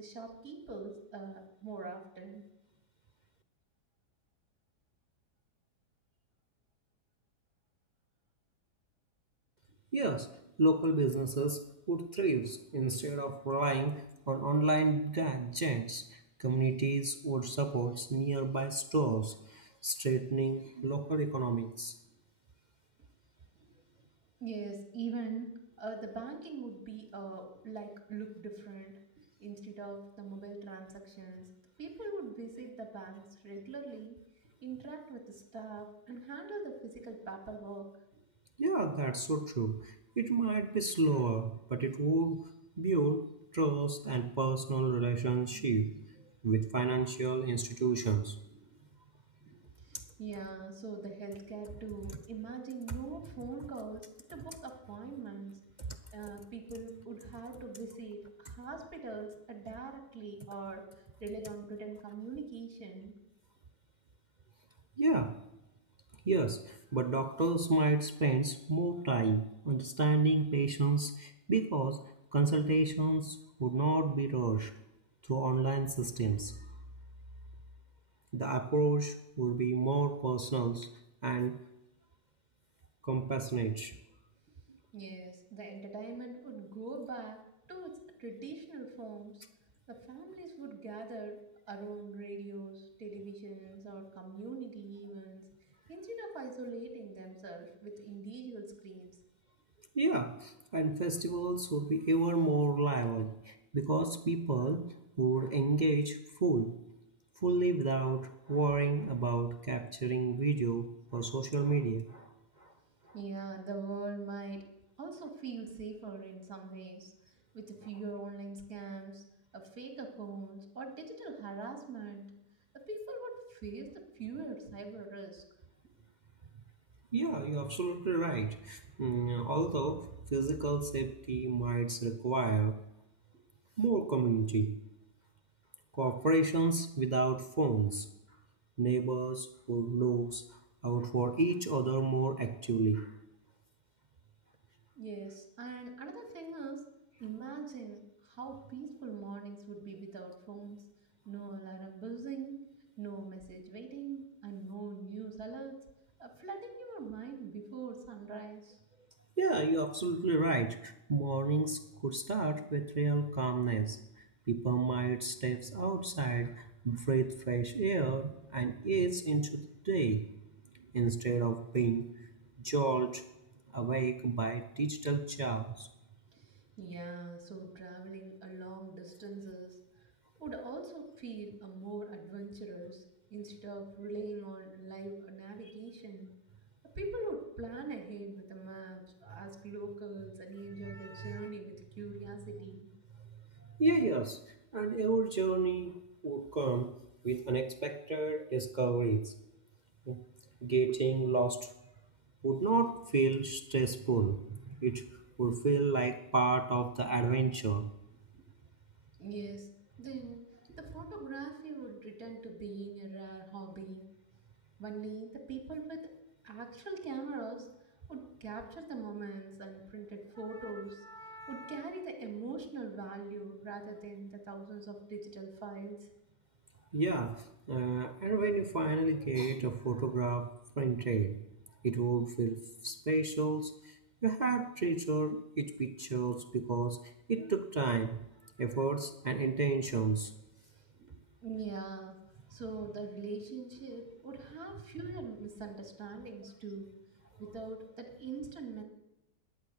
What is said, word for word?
shopkeepers uh, more often. Yes, local businesses would thrive instead of relying on online gadgets. Communities would support nearby stores, strengthening local economics. Yes, even uh, the banking would be uh, like look different. Instead of the mobile transactions, people would visit the banks regularly, interact with the staff, and handle the physical paperwork. Yeah, that's so true. It might be slower, but it would build trust and personal relationship with financial institutions. Yeah, so the healthcare too. Imagine no phone calls to book appointments. Uh, people would have to visit hospitals uh, directly or rely on written communication. Yeah, yes, but doctors might spend more time understanding patients because consultations would not be rushed through online systems. The approach would be more personal and compassionate. Yes, the entertainment would go back to its traditional forms. The families would gather around radios, televisions, or community events instead of isolating themselves with individual screens. Yeah, and festivals would be ever more lively because people would engage full, fully without worrying about capturing video for social media. Yeah, the world might also feel safer in some ways with fewer online scams, a fake accounts, or digital harassment. The people would face the fewer cyber risk. Yeah, you're absolutely right. Mm, although physical safety might require more community cooperations without phones, neighbors would look out for each other more actively. Yes, and another thing is imagine how peaceful mornings would be without phones. No alarm buzzing, no message waiting, and no news alerts uh, flooding your mind before sunrise. Yeah, you're absolutely right. Mornings could start with real calmness. People might step outside, breathe fresh air, and ease into the day instead of being jolted awake by digital chaos. Yeah, so traveling a long distances would also feel a more adventurous instead of relying on live navigation. uh, People would plan ahead with the maps, ask locals, and enjoy the journey with curiosity. Yeah, yes, and our journey would come with unexpected discoveries. Getting lost would not feel stressful, it would feel like part of the adventure. Yes, then the photography would return to being a rare hobby. Only the people with actual cameras would capture the moments and printed photos would carry the emotional value rather than the thousands of digital files. Yeah, uh, and when you finally get a photograph printed, it would feel special. You had treasured each picture because it took time, efforts, and intentions. Yeah, so the relationship would have fewer misunderstandings too without that instant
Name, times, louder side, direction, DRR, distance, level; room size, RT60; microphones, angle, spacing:
voice 1, 0.0-2.5 22.1-22.2 23.5-23.8 24.4-31.5 31.8-34.2 34.6-37.9 38.1-38.2 45.5-45.7 48.5-48.9 49.4-55.6 56.1-63.2 84.9-87.4 87.7-89.4 89.9-91.4 91.7-95.5 95.9-99.1 113.1-114.6 115.0-117.1 117.5-119.2 119.5-122.3 122.7-125.4 144.9-146.9 147.2-150.9 151.3-155.8 156.2-158.8 162.6-162.7 176.3-179.8 180.4-183.0 183.3-186.4 187.0-192.9 208.3-208.5 209.2-209.7 210.0-214.1 214.8-216.1 216.4-217.7 218.1-221.0 221.5-226.1 240.7-241.2 241.4-246.9 247.4-248.8, right 4 dB, 55° right, 4 dB, 3.0 m, -43 dB
voice 2, 9.9-10.3 10.6-21.9 38.6-42.5 42.8-43.3 43.5-45.9 46.4-48.4 55.9-56.0 65.0-65.4 66.2-72.0 72.3-74.7 75.2-76.6 78.3-80.9 81.2-81.6 83.0-83.9 84.7-84.8 99.9-106.8 107.4-112.3 112.6-112.7 113.1-113.2 127.1-132.8 133.8-134.8 135.9-138.1 138.8-140.4 140.8-143.1 159.4-170.3 170.7-172.3 172.6-173.2 173.7-175.9 190.8-191.5 193.8-194.4 194.7-196.0 196.2-196.9 197.2-199.3 200.1-200.2 200.6-201.7 202.4-205.1 205.4-207.9 220.6-220.7 221.1-221.8 226.9-231.4 231.8-238.2 238.6-240.3, right 4 dB, 40° right, 8 dB, 0.6 m, -31 dB
17.5 x 11.5 x 6.5 m, 0.91 s
omnidirectional pair, 1.9 m